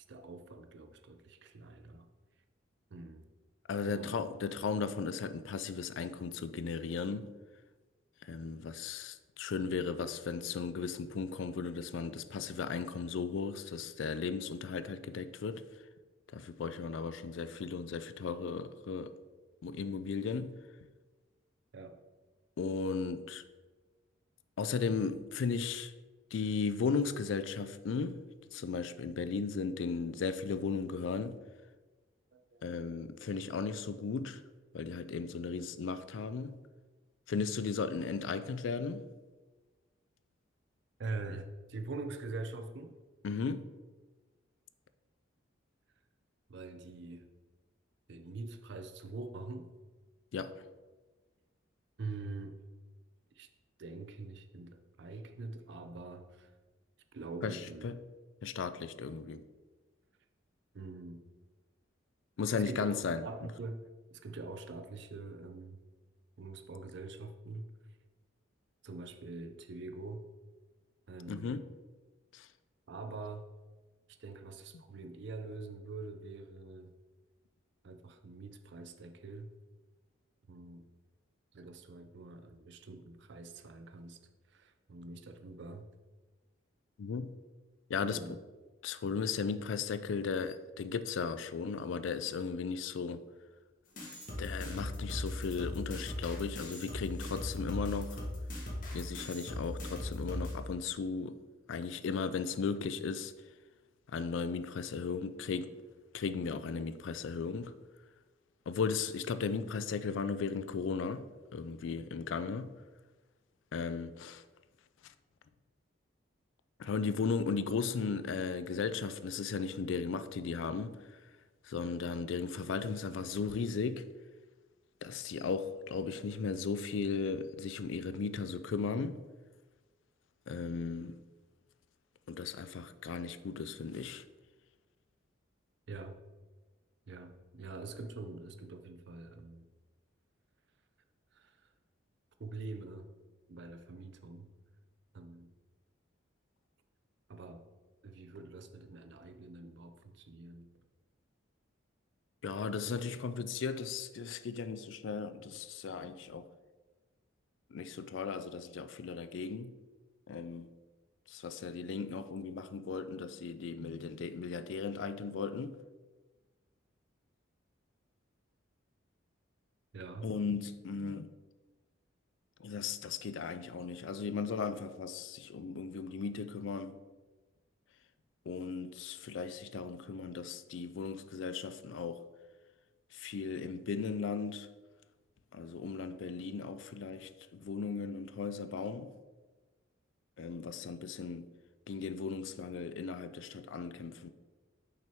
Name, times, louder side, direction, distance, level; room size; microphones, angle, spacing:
voice 1, 0.1-2.1 2.9-3.2 3.8-4.1 21.7-22.0 32.3-32.6 41.0-42.9 46.5-47.3 48.1-49.7 52.0-52.6 53.4-53.5 53.8-56.5 57.1-57.9 60.7-61.2 62.7-65.8 66.4-67.7 68.8-70.2 71.1-71.5 72.9-73.5 74.2-76.9 77.8-79.5 80.5-80.9 81.5-84.2 84.5-85.9 88.0-88.4 135.9-136.2 137.1-139.7 141.3-141.6 142.4-143.1 143.5-144.5 145.1-145.5 147.3-147.6 148.0-150.7 169.9-170.3, right 3 dB, 60° right, 0.5 m, -44 dB
voice 2, 3.7-7.3 8.2-15.6 16.3-19.1 19.6-20.6 22.6-23.4 24.6-25.9 26.3-28.2 28.5-31.4 32.6-34.4 34.7-36.6 37.3-39.1 43.2-43.7 50.3-50.5 57.4-58.0 58.4-59.4 62.4-63.2 71.3-71.6 72.3-72.5 87.0-87.4 87.9-88.4 88.8-93.2 94.4-98.2 98.9-101.4 101.7-103.3 104.1-105.7 106.1-107.7 108.7-111.3 111.5-112.7 113.7-114.4 116.8-121.2 121.6-124.1 125.0-129.2 130.5-131.2 132.3-134.2 152.4-156.5 157.7-159.7 160.3-160.7 161.3-165.8 170.2-171.3 172.6-177.0 178.5-182.3 183.1-184.7 185.5-189.1 190.4-191.5 191.9-194.3, left 5 dB, 70° left, 0.4 m, -36 dB
sound 1, 94.0-100.5, left 1 dB, 45° left, 1.3 m, -39 dB
5.9 x 5.6 x 3.5 m
head